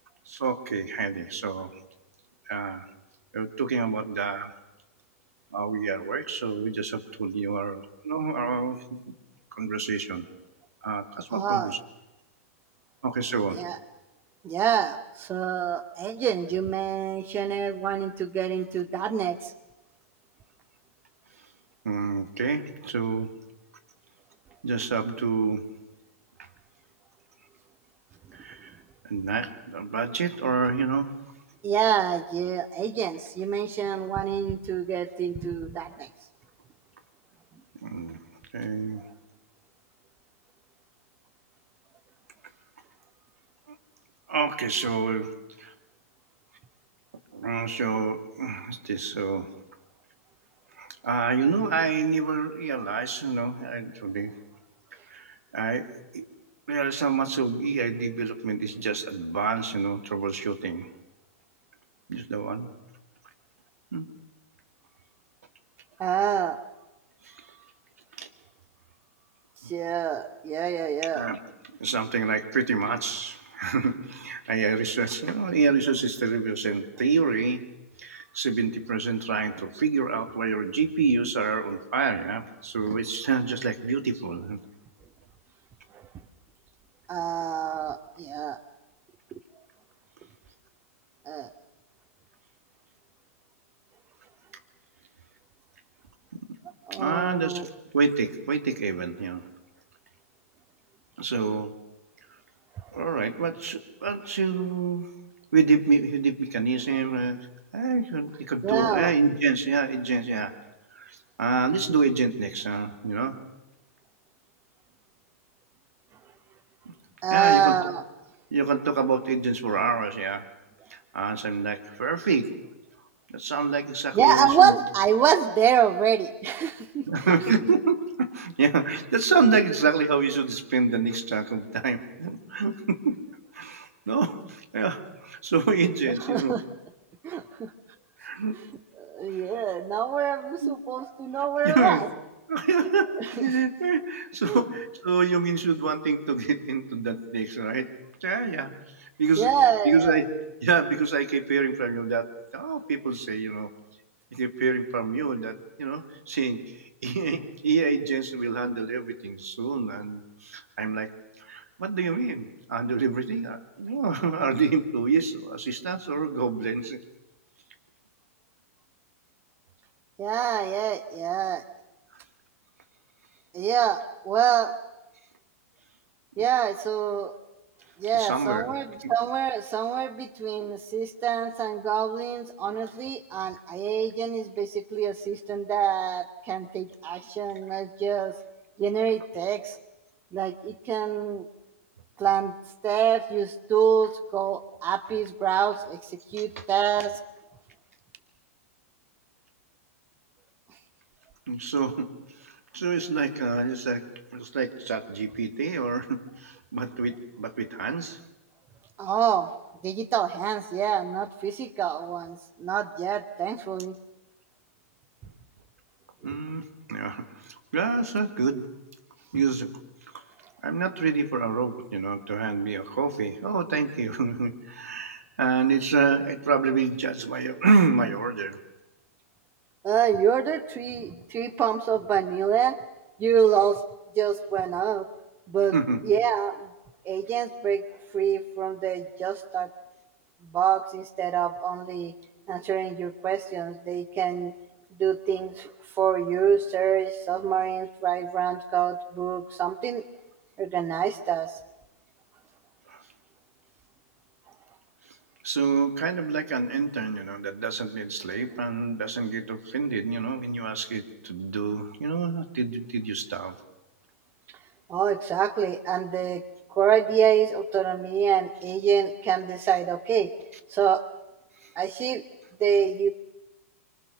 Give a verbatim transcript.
So, okay, Heidi. So, uh, we're talking about the how we are work. So we just have told you our, you know, our conversation. Uh, that's what conversation. Oh, Okay, so on. yeah, yeah. So, agent, you mentioned wanting to get into that next. Mm, okay, so just have to enact the budget, or you know, Yeah, yeah, agents. You mentioned wanting to get into that next. okay, okay. So, uh, so what's this? So, uh, you know, I never realized, you know, actually, I realized how much of A I development is just advanced, you know, troubleshooting. Just the one. Ah, yeah, yeah, yeah, yeah. Uh, Something like pretty much. I research, you know, A I research is thirty percent theory, seventy percent trying to figure out why your G P Us are on fire. Yeah? So it's uh, just like beautiful. Uh, yeah. Uh, Ah, that's um, poetic, poetic even. Yeah. So, all right, what's what's you with the me- with the mechanism? Uh, I could, we could do uh, yeah. agents, yeah, agents, yeah. Uh, let's do agent next. Uh, you know, yeah, you can Uh, you can talk about agents for hours. Yeah, uh, so I'm like perfect. That sounds like exactly yeah. I what was, you. I was there already. Yeah, that sounds like exactly how you should spend the next chunk of time. No, yeah. So agents, you know. Yeah. Now we're supposed to know where last. so, so you mean should wanting to get into that next, right? Yeah, yeah. Because because I Yeah. yeah because I keep hearing from you that oh people say you know I keep hearing from you that you know saying A I agents will handle everything soon, and I'm like, what do you mean handle everything? Uh, No, are the employees assistants or goblins? Yeah. Yeah. Yeah. Yeah. Well. Yeah. So. Yeah, Somewhere. somewhere, somewhere, somewhere between assistants and goblins. Honestly, an I A agent is basically a system that can take action, not just generate text. Like it can plan steps, use tools, call A P Is, browse, execute tasks. So, so it's like uh, it's like it's like Chat G P T or but with but with hands. Oh, digital hands, yeah, not physical ones, not yet, thankfully. Mm, yeah, yeah, that's not good because I'm not ready for a robot, you know, to hand me a coffee. Oh, thank you. And it's uh, it probably will judge my my order. Uh, you ordered three three pumps of vanilla. Your loss just went up. But yeah, agents break free from the just start box instead of only answering your questions. They can do things for you: search submarines, write round codes, book something organized us. So kind of like an intern, you know, that doesn't need sleep and doesn't get offended, you know, when you ask it to do, you know, did did you stuff. Oh, exactly. And the core idea is autonomy, and agent can decide. Okay, so I see the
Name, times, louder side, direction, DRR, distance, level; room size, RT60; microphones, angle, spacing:
voice 1, 0.3-1.7 2.5-2.9 3.3-4.5 5.5-9.1 9.5-10.2 10.8-11.8 13.0-13.6 21.8-23.5 24.6-25.7 28.3-28.7 29.0-31.3 37.8-38.2 38.5-39.1 44.3-45.7 47.3-49.5 50.8-54.4 55.1-56.2 56.7-60.9 62.1-62.7 63.9-64.1 68.2-68.3 69.6-69.7 71.1-71.4 71.8-77.7 78.0-84.6 96.9-97.6 97.9-99.5 101.2-101.8 102.9-105.2 105.5-107.5 107.7-110.6 110.9-113.4 116.9-117.0 117.3-117.8 118.5-120.5 120.9-122.7 123.3-124.7 127.1-133.2 133.5-136.6 138.2-138.7 139.3-139.4 140.6-140.7 141.6-142.0 142.5-148.7 149.0-149.5 149.8-153.7 154.3-156.6 157.0-161.2 161.5-167.0 178.1-178.6 179.0-179.1 201.5-202.1 202.7-208.2 216.2-217.3 217.7-218.8 219.3-219.8 220.6-228.6 235.7-236.0 252.9-253.0 255.4-263.6, right 5 dB, 80° right, 6 dB, 2.8 m, -27 dB
voice 2, 11.3-11.7 13.5-13.8 14.4-19.5 31.6-36.1 66.0-66.6 69.6-71.2 87.1-88.6 91.3-91.5 96.9-97.7 108.6-109.1 117.2-118.0 124.1-127.4 136.3-136.6 137.2-137.7 139.0-142.1 143.2-143.3 144.5-144.6 149.4-150.2 170.2-171.6 173.5-174.7 176.4-177.3 178.0-188.3 188.8-189.8 190.3-191.4 192.2-192.5 192.8-197.1 209.0-209.5 209.8-213.9 216.3-216.4 229.8-232.8 233.2-233.8 234.2-235.1 235.5-235.7 236.0-236.7 237.0-237.8 238.1-239.7 240.4-242.1 242.5-244.5 245.0-245.7 246.0-250.0 250.6-251.6 264.9-266.4 266.7-270.3 270.7-271.0 271.8-272.2 272.6-273.1, right 9 dB, 25° right, 8 dB, 2.1 m, -26 dB
28.0 x 25.0 x 6.8 m, 0.97 s
hypercardioid pair, 110°, 8 cm